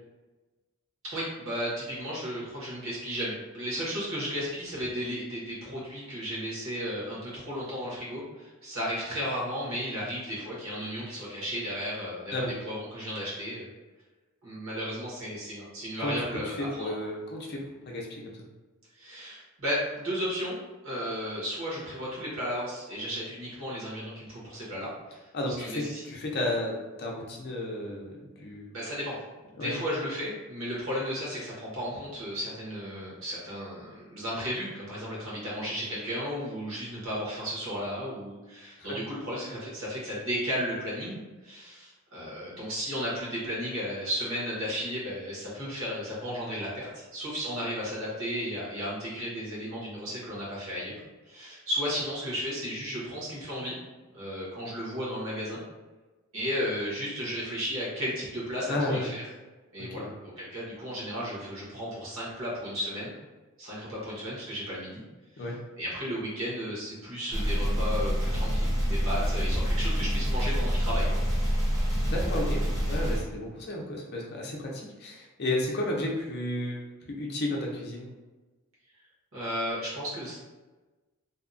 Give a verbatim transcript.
Oui, bah, typiquement, je crois que je ne gaspille jamais. Les seules choses que je gaspille, ça va être des lé des des produits que j'ai laissés, heu, un peu trop longtemps dans le frigo. Ça arrive très rarement, mais il arrive des fois qu'il y ait un oignon qui soit caché derrière, heu, derrière des poivrons que je viens d'acheter, heu. Malheureusement, c'est c'est un c'est une Comment tu variable, comment tu heu, fais à pour, prendre en compte. heu, comment tu fais pour pas gaspiller comme ça? Bah, deux options, heu, soit je prévois tous les plats à l'avance et j'achète uniquement les ingrédients qu'il me faut pour ces plats-là. Ah donc Ça tu fais nécessite tu fais ta ta routine, heu, du Bah, ça dépend. Des ouais. fois, je le fais, mais le problème de ça, c'est que ça prend pas en compte, heu, certaines, heu, certains imprévus, comme par exemple être invité à manger chez quelqu'un ou juste ne pas avoir faim ce soir-là ou donc Ouais. du coup, le problème, c'est que ça fait ça fait que ça décale le planning. Heu, donc si on a plus des plannings à la semaine d'affilée, beh, ça peut faire ça peut engendrer de la perte, sauf si on arrive à s'adapter et à et à intégrer des éléments d'une recette que l'on n'a pas fait ailleurs. Soit sinon, ce que je fais, c'est juste je prends ce qui me fait envie, heu, quand je le vois dans le magasin et heu, juste je réfléchis à quel type de plat ça Ah pourrait oui, faire et OK. voilà et auquel cas, du coup, en général, je f je prends pour cinq plats pour une semaine, cinq repas pour une semaine parce que j'ai pas le midi Ouais. et après le week-end, heu, c'est plus, heu, des repas, heu, plus tranquilles, des pâtes, heu, histoire quelque chose que je puisse manger pendant que je travaille, quoi. D'accord, OK. Ouais, bah, c'est des bons conseils, donc ouais, ça peut être assez pratique et heu, c'est quoi l'objet le plus plus utile dans ta cuisine? Heu, je pense que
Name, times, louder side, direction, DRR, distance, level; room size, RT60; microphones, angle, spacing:
voice 1, 1.1-13.7 14.4-16.9 18.9-20.5 20.8-25.3 25.6-26.0 28.7-51.0 51.3-53.7 54.1-55.6 56.3-59.2 59.7-63.1 63.6-65.0 65.4-65.5 65.8-71.2 79.3-80.4, equal, 60° right, -7 dB, 1.1 m, -34 dB
voice 2, 16.0-18.4 25.3-28.7 29.6-29.8 38.8-39.0 58.7-59.1 59.8-60.1 65.4-65.6 72.0-78.1, left 1 dB, 45° left, -1 dB, 0.5 m, -33 dB
sound 1, 67.3-73.2, equal, 15° right, 0.6 m, -27 dB
2.7 x 2.2 x 2.5 m, 1.2 s
head